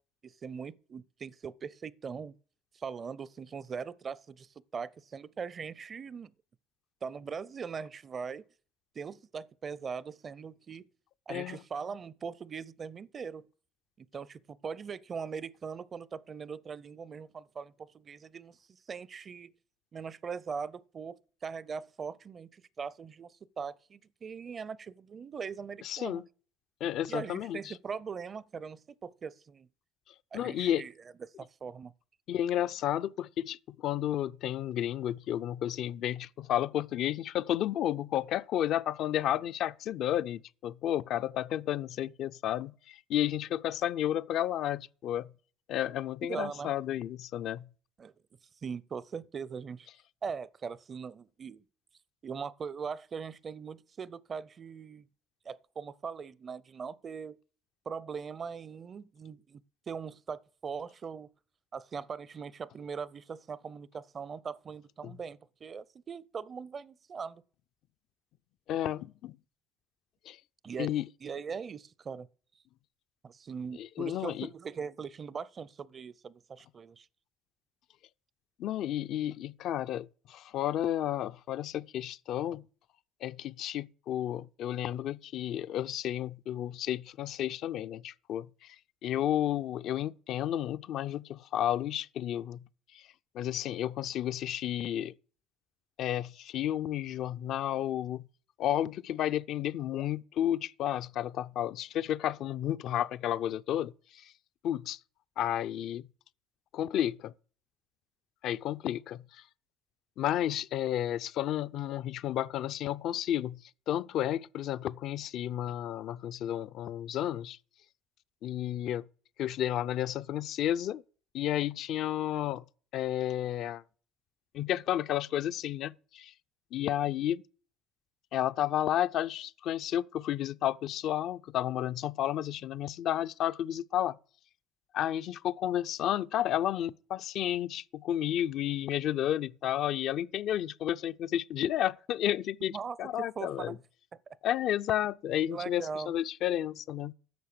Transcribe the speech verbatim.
que ser muito, tem que ser o perfeitão, falando assim, com zero traço de sotaque, sendo que a gente tá no Brasil, né? A gente vai ter um sotaque pesado, sendo que a é. gente fala português o tempo inteiro. Então, tipo, pode ver que um americano, quando tá aprendendo outra língua, mesmo quando fala em português, ele não se sente menosprezado por carregar fortemente os traços de um sotaque de quem é nativo do inglês americano. Sim, é, exatamente. E a gente tem esse problema, cara, eu não sei por que, assim, a não, gente e é dessa forma. E é engraçado porque, tipo, quando tem um gringo aqui, alguma coisa assim, vem, tipo, fala português, a gente fica todo bobo, qualquer coisa, ah, tá falando errado, a gente ah, que se dane, tipo, pô, o cara tá tentando não sei o que, sabe? E a gente fica com essa neura pra lá, tipo, é, é muito engraçado não, né? isso, né? Sim, com certeza, gente. É, cara, assim, não, e, e uma coisa, eu acho que a gente tem muito que se educar de, é, como eu falei, né, de não ter problema em, em, em ter um sotaque forte ou, assim, aparentemente, à primeira vista, assim, a comunicação não tá fluindo tão bem, porque é assim que todo mundo vai iniciando. É. E aí, e... e aí é isso, cara. Assim, por isso não, que eu e... fiquei refletindo bastante sobre, sobre essas coisas. Não, e, e, e cara, fora, fora essa questão, é que, tipo, eu lembro que eu sei, eu sei francês também, né? Tipo, eu, eu entendo muito mais do que falo e escrevo. Mas, assim, eu consigo assistir é, filme, jornal. Óbvio que vai depender muito, tipo, ah, se o cara tá falando. Se tiver o cara falando muito rápido aquela coisa toda, putz, aí complica. Aí complica. Mas, é, se for num, num ritmo bacana assim, eu consigo. Tanto é que, por exemplo, eu conheci uma, uma francesa há uns anos, e eu, que eu estudei lá na Aliança Francesa, e aí tinha é, intercâmbio, aquelas coisas assim, né? E aí ela tava lá, então a gente se conheceu, porque eu fui visitar o pessoal, que eu tava morando em São Paulo, mas eu tinha na minha cidade, então eu fui visitar lá. Aí a gente ficou conversando, cara, ela muito paciente, tipo, comigo e me ajudando e tal, e ela entendeu, a gente conversou em francês, tipo, direto. E eu fiquei, tipo, nossa, caraca, velho. É, exato. Aí a gente vê essa questão da diferença, né?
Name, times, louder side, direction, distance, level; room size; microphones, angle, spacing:
voice 1, 0.2-2.3 2.7-6.3 7.0-8.4 8.9-10.8 11.3-13.4 14.0-19.5 19.9-26.2 27.1-29.7 30.3-30.9 31.2-31.9 46.2-46.7 48.0-48.1 48.6-49.9 50.2-51.6 52.2-55.1 55.4-57.4 57.9-59.6 59.9-61.3 61.7-67.4 70.6-70.9 71.2-72.3 73.2-77.1 142.7-143.0 143.4-143.8 145.5-146.1, right 6 dB, 35° right, 0.5 m, -40 dB
voice 2, 11.3-11.6 25.8-26.2 26.8-27.7 30.3-30.9 32.3-45.3 45.7-47.7 65.0-65.1 68.7-69.4 70.3-70.4 70.8-71.0 73.8-74.5 78.6-82.6 83.2-88.8 89.0-92.6 92.9-93.1 93.3-95.1 96.0-98.2 98.6-104.3 104.6-105.0 105.4-106.1 106.7-107.3 108.4-109.4 110.2-113.6 113.9-117.6 118.4-119.1 119.4-121.0 121.3-122.6 122.9-123.8 124.5-126.3 126.7-127.4 128.3-134.2 134.9-143.7 144.4-147.1, left 11 dB, 60° left, 0.4 m, -32 dB
10.5 x 6.5 x 6.6 m
supercardioid pair, 100°, 0 cm